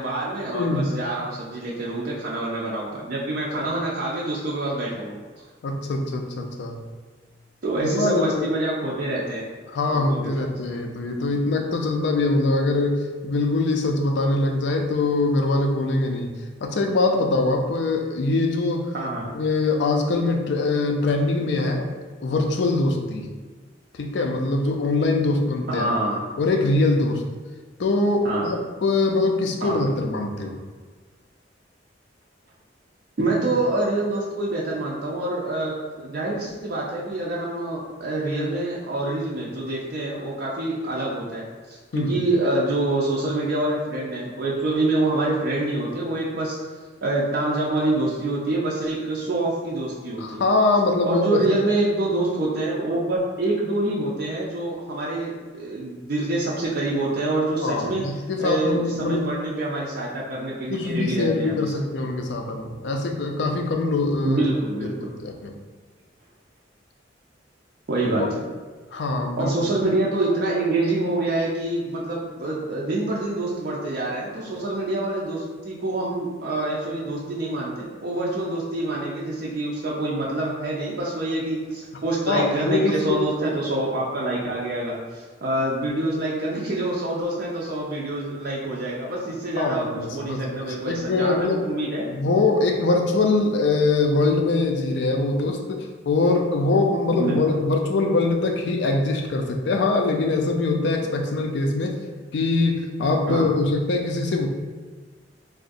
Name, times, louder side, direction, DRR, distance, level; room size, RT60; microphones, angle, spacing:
voice 1, 0.0-5.2 7.6-9.5 9.9-10.5 18.9-19.3 25.7-26.4 28.2-28.5 29.6-29.8 33.2-46.6 47.0-50.4 51.0-58.0 58.4-61.7 64.2-65.1 67.9-68.4 69.3-92.1 97.2-97.6 103.3-103.5, right 2 dB, 55° right, -4 dB, 0.4 m, -26 dB
voice 2, 0.5-0.9 3.5-3.7 5.6-6.8 7.8-8.5 9.7-16.3 16.6-18.9 19.3-21.9 22.2-23.3 24.0-25.9 26.4-27.2 27.8-30.6 41.9-42.1 50.2-51.6 57.6-59.3 60.7-64.5 65.2-65.5 68.2-68.3 68.9-69.7 82.3-83.2 89.6-91.6 92.1-102.0 102.3-104.5, left 3 dB, 65° left, 3 dB, 0.4 m, -23 dB
3.8 x 2.4 x 2.5 m, 1.4 s
head